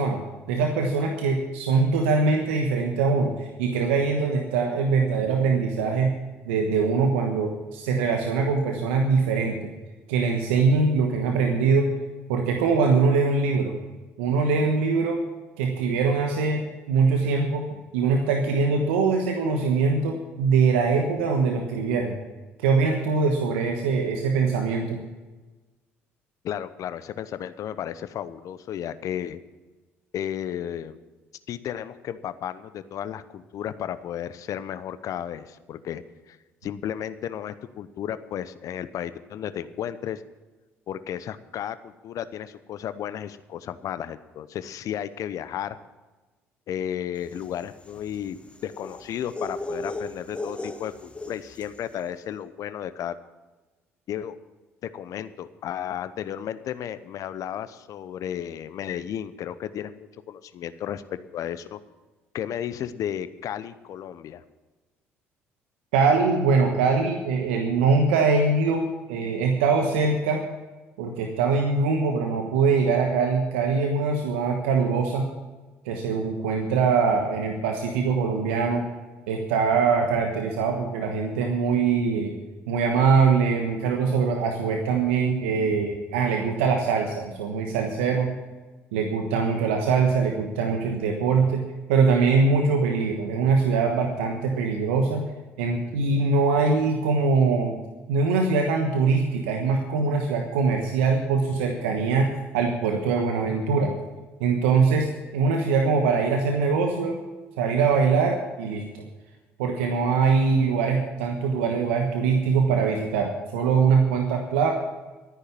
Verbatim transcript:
de esas personas que son totalmente diferentes a uno. Y creo que ahí es donde está el verdadero aprendizaje de, de uno cuando se relaciona con personas diferentes, que le enseñen lo que han aprendido, porque es como cuando uno lee un libro. Uno lee un libro que escribieron hace mucho tiempo y uno está adquiriendo todo ese conocimiento de la época donde lo escribieron. ¿Qué opinas tú de sobre ese, ese pensamiento? Claro, claro, ese pensamiento me parece fabuloso, ya que eh, sí tenemos que empaparnos de todas las culturas para poder ser mejor cada vez, porque simplemente no es tu cultura, pues, en el país donde te encuentres, porque esas, cada cultura tiene sus cosas buenas y sus cosas malas. Entonces sí hay que viajar eh, lugares muy desconocidos para poder aprender de todo tipo de cultura y siempre traerse lo bueno de cada. Diego, te comento, ah, anteriormente me, me hablabas sobre Medellín, creo que tienes mucho conocimiento respecto a eso. ¿Qué me dices de Cali, Colombia? Cali, bueno, Cali, eh, eh, nunca he ido, eh, he estado cerca porque estaba en Rumbo, pero no pude llegar a Cali. Cali es una ciudad calurosa que se encuentra en el Pacífico colombiano. Está caracterizado porque la gente es muy, muy amable, muy calurosa, pero a su vez también eh, ah, les gusta la salsa, son muy salseros, les gusta mucho la salsa, les gusta mucho el deporte, pero también hay mucho peligro. Es una ciudad bastante peligrosa en- y no hay como, no es una ciudad tan turística, es más como una ciudad comercial por su cercanía al puerto de Buenaventura. Entonces, es una ciudad como para ir a hacer negocio, salir a bailar y listo. Porque no hay lugares, tantos lugares, lugares turísticos para visitar, solo unas cuantas plazas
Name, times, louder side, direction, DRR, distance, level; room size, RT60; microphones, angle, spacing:
voice 1, 0.0-6.1 6.4-9.7 10.1-11.9 12.3-13.7 14.2-15.2 15.6-17.7 17.9-22.1 22.6-25.0 65.9-70.4 71.0-75.3 75.8-78.9 79.3-82.3 82.7-88.4 88.9-95.2 95.6-97.7 98.1-103.9 104.4-107.2 107.6-108.8 109.6-114.7, right 4 dB, 80° right, 3 dB, 1.2 m, -23 dB
voice 2, 26.4-29.4 30.1-31.0 31.5-36.4 36.6-40.2 40.9-45.8 46.7-53.2 54.1-54.4 54.8-61.8 62.3-64.4, left 10 dB, 60° left, 13 dB, 0.8 m, -33 dB
sound 1, 47.3-51.8, left 2 dB, 15° left, 1.4 m, -36 dB
13.5 x 9.8 x 7.2 m, 1.2 s
hypercardioid pair, 55°, 7 cm